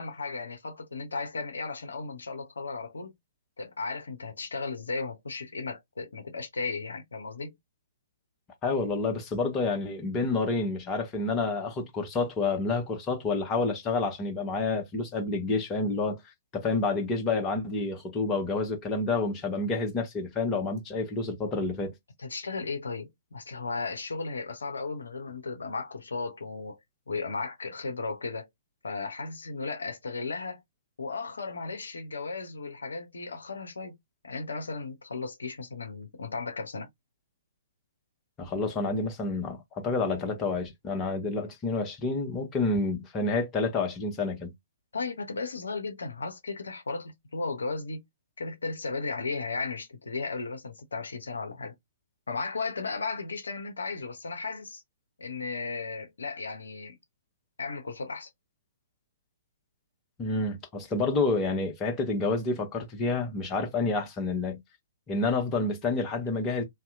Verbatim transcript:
اهم حاجه يعني خطط ان انت عايز تعمل ايه، علشان اول ما ان شاء الله تتخرج على طول تبقى عارف انت هتشتغل ازاي وهتخش في ايه، ما, ت... ما تبقاش تايه يعني. فاهم قصدي؟ حاول والله، بس برضه يعني بين نارين، مش عارف ان انا اخد كورسات واملاها كورسات، ولا احاول اشتغل عشان يبقى معايا فلوس قبل الجيش. فاهم اللي هو انت فاهم، بعد الجيش بقى يبقى عندي خطوبة وجواز والكلام ده، ومش هبقى مجهز نفسي. فاهم لو ما عملتش اي فلوس الفترة اللي فاتت. انت هتشتغل ايه طيب؟ اصل هو الشغل هيبقى صعب قوي من غير ما انت تبقى معاك كورسات و... ويبقى معاك خبره وكده. فحاسس انه لا، استغلها واخر معلش الجواز والحاجات دي اخرها شويه. يعني انت مثلا تخلص جيش مثلا وانت عندك كام سنه؟ اخلص وانا عندي مثلا اعتقد على تلاتة وعشرين، انا دلوقتي اتنين وعشرين، ممكن في نهاية تلاتة وعشرين سنة كده. طيب هتبقى لسه صغير جدا، خلاص كده كده حوارات الخطوبه والجواز دي كده كده لسه بدري عليها يعني، مش تبتديها قبل مثلا ستة وعشرين سنه ولا حاجه. فمعاك وقت بقى بعد الجيش تعمل اللي انت عايزه. بس انا حاسس ان لا يعني، اعمل كورسات احسن. امم اصل برضو يعني في حتة الجواز دي فكرت فيها، مش عارف اني احسن ان ان انا افضل مستني لحد ما اجهز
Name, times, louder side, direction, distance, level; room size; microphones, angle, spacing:
voice 1, 0.0-3.1 3.6-7.6 22.2-26.8 27.1-28.5 28.8-30.6 31.0-34.0 34.2-36.9 44.9-48.0 48.4-51.7 52.3-54.8 55.2-57.0 57.6-58.3, left 4 dB, 65° left, 0.6 m, -35 dB
voice 2, 8.6-16.2 16.5-21.9 38.4-44.5 60.2-64.6 65.1-66.6, left 3 dB, 20° left, 0.8 m, -29 dB
2.7 x 2.1 x 2.4 m
figure-of-eight pair, 120°, 0 cm